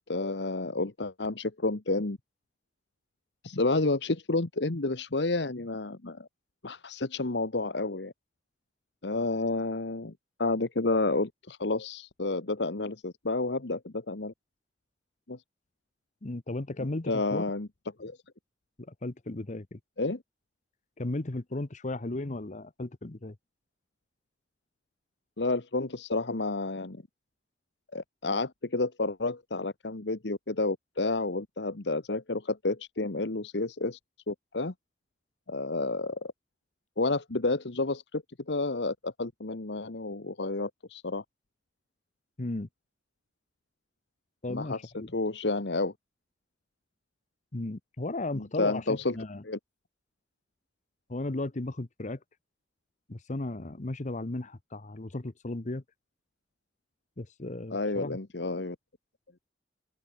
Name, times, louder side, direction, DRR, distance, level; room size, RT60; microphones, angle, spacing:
voice 1, 0.1-2.2 3.4-6.3 6.6-8.1 9.0-10.1 10.4-14.3 15.3-15.4 17.1-17.7 18.0-18.2 20.0-20.2 25.4-27.0 27.9-34.0 34.3-34.7 35.5-36.3 37.0-41.2 44.5-45.9 48.3-49.2 49.4-49.6 57.7-58.8, left 3 dB, 75° left, 1.4 m, -30 dB
voice 2, 16.2-17.5 18.8-19.8 21.0-23.4 42.4-42.7 44.4-45.1 47.5-49.4 51.1-52.2 53.1-55.8 57.2-58.2, left 2 dB, 45° left, 1.0 m, -35 dB
open air
head